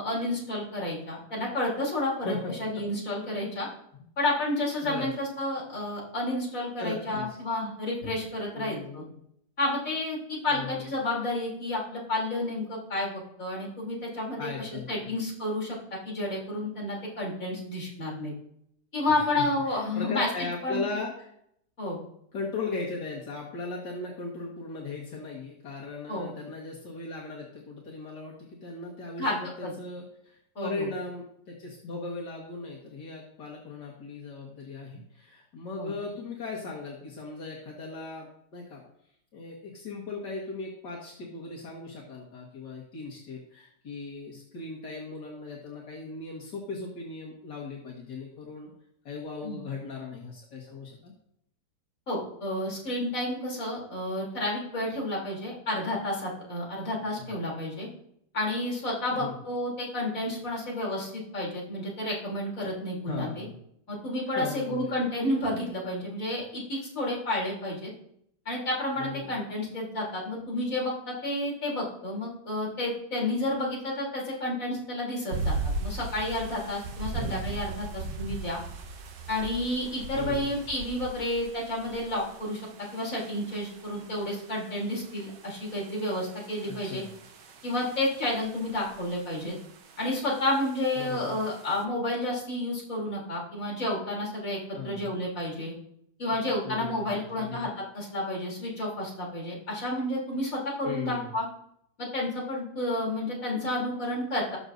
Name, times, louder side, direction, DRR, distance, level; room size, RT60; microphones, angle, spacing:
voice 1, 0.0-2.3 2.6-3.7 4.2-9.0 9.6-15.8 16.1-18.3 18.9-20.3 20.6-20.9 21.8-22.0 26.1-26.3 29.2-29.3 29.6-29.7 30.6-30.9 35.8-35.9 49.4-49.6 52.1-57.9 58.3-63.5 63.9-67.9 68.5-75.5 75.8-78.6 79.3-82.6 82.9-87.0 87.6-89.6 90.0-95.7 96.2-101.4 102.0-104.6, left 1 dB, 50° left, -4 dB, 3.8 m, -31 dB
voice 2, 6.8-7.4 8.5-9.1 10.5-10.9 14.4-15.1 19.1-19.3 19.7-21.3 22.3-38.8 39.3-48.7 49.0-51.1 57.2-57.3 59.2-59.3 63.1-63.5 64.3-65.0 69.0-69.3 77.2-77.6 80.1-80.5 86.7-87.1 91.0-91.4 94.7-95.1 96.6-97.7 100.8-101.3, left 3 dB, 80° left, -3 dB, 2.4 m, -38 dB
sound 1, 75.3-91.8, right 3 dB, 80° right, 1.6 m, -39 dB
19.0 x 6.6 x 2.7 m, 0.72 s
omnidirectional pair, 1.8 m